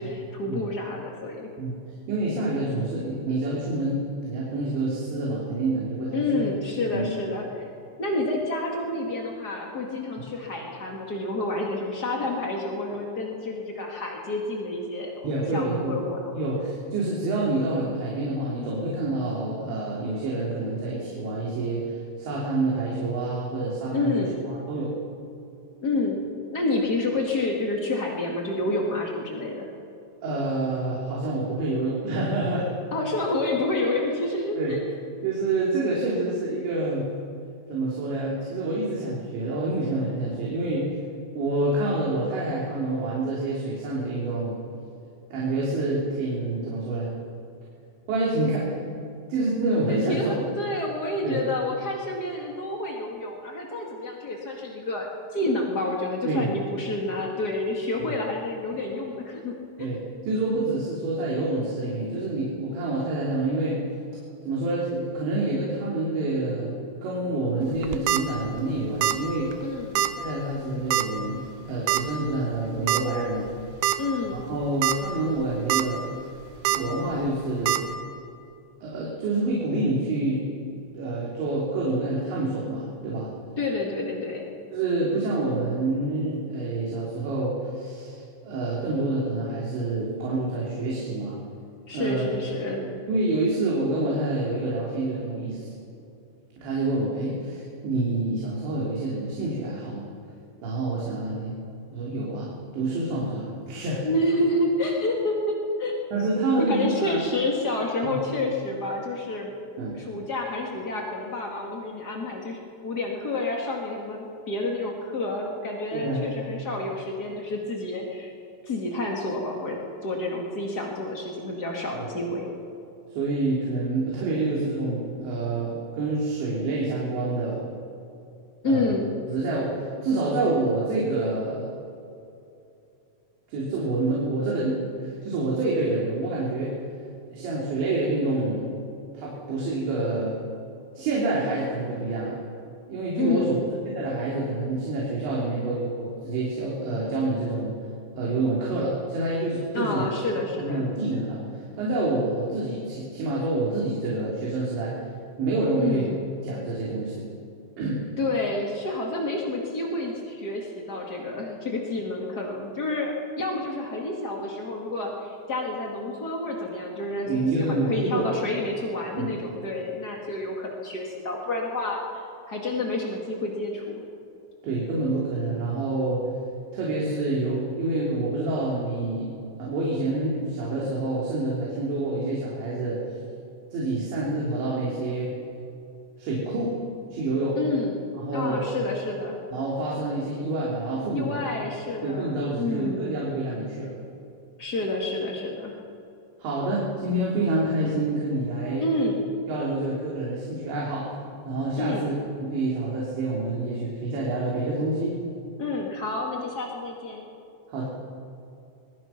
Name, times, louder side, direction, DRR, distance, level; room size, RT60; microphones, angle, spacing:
voice 1, 0.0-1.5 6.1-7.7 8.0-16.3 23.9-24.3 25.8-29.7 32.9-34.8 49.9-59.5 59.8-59.9 69.6-70.0 74.0-74.4 83.6-84.4 91.9-92.8 104.0-105.9 106.6-109.5 109.9-118.3 118.6-122.5 128.6-129.1 143.2-143.6 149.7-150.8 155.8-156.2 158.2-174.0 187.5-187.9 188.3-189.4 191.1-193.1 194.6-195.7 198.8-199.2 201.7-202.0 205.6-207.2, left 2 dB, 55° left, -1 dB, 1.0 m, -29 dB
voice 2, 2.1-6.5 6.9-7.1 15.2-16.0 16.3-25.0 30.2-32.7 34.6-34.8 35.2-37.1 37.7-40.9 41.4-44.6 45.3-47.1 48.1-48.8 49.3-50.5 51.2-51.4 56.2-56.5 59.8-63.8 64.5-69.7 70.2-73.5 74.3-76.1 76.7-77.8 78.8-80.4 80.9-83.3 84.7-91.4 91.9-92.4 92.7-95.7 96.6-100.1 100.6-101.5 101.9-104.1 106.1-107.2 108.0-108.2 109.8-110.0 115.9-116.2 123.2-127.7 128.6-128.9 129.3-131.7 133.5-136.7 137.3-138.7 139.1-140.3 141.0-142.4 142.9-147.7 148.2-150.1 150.6-155.0 155.4-156.1 156.4-157.3 157.8-158.0 167.3-168.3 169.2-169.4 174.6-176.3 176.7-179.3 179.6-183.0 183.7-185.4 186.2-186.8 187.1-187.6 188.2-188.8 189.5-191.4 192.0-193.9 196.4-198.8 199.5-201.1 201.4-202.2 202.4-205.1 207.7-207.8, right 2 dB, 65° right, -5 dB, 5.5 m, -27 dB
sound 1, 67.7-68.2 69.0-69.3 69.5-69.6 70.0-70.1 70.9-71.2 71.9-72.0 72.9-73.0 73.5-73.6 73.8-74.0 74.6-74.9 75.4-75.8 76.6-76.8 77.7-77.8, right 13 dB, 80° right, 3.4 m, -23 dB
26.0 x 22.5 x 5.9 m, 2.7 s
omnidirectional pair, 5.9 m